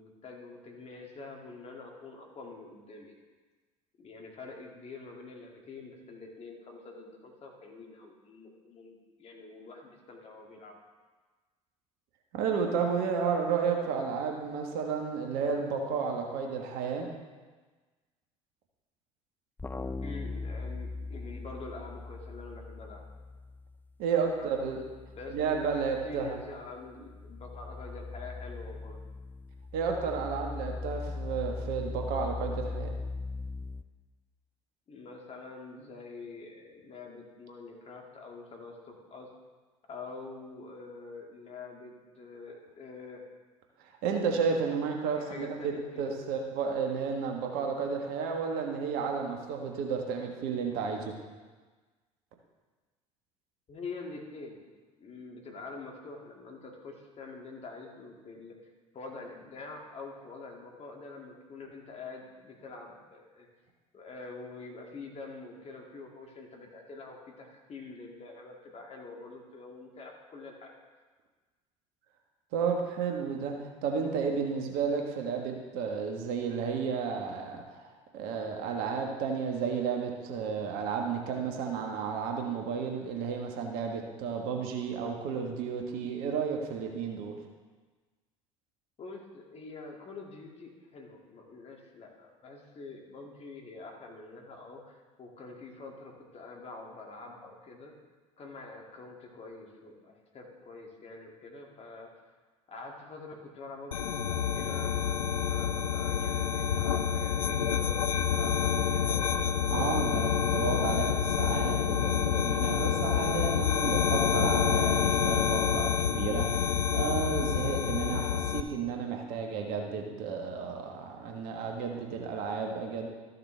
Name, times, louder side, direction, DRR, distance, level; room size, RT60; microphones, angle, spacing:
voice 1, 0.0-3.1 4.0-10.7 20.0-23.0 24.1-24.5 25.1-25.7 26.0-29.0 34.9-39.3 39.9-43.2 45.2-46.1 53.7-54.6 55.0-58.6 58.9-63.5 63.9-70.8 89.0-97.9 98.4-102.1 102.7-109.7, left 3 dB, 35° left, 0 dB, 2.2 m, -46 dB
voice 2, 12.3-17.1 24.0-24.8 25.3-26.4 29.7-32.9 43.8-51.1 72.5-73.6 73.8-87.3 109.7-116.6 116.9-123.1, right 6 dB, 60° right, 2 dB, 1.4 m, -32 dB
sound 1, 19.6-24.0 24.3-33.8, left 3 dB, 10° left, 0.5 m, -40 dB
sound 2, 103.9-118.6, left 8 dB, 85° left, 0.4 m, -28 dB
13.5 x 6.6 x 3.4 m, 1.3 s
figure-of-eight pair, 60°, 17 cm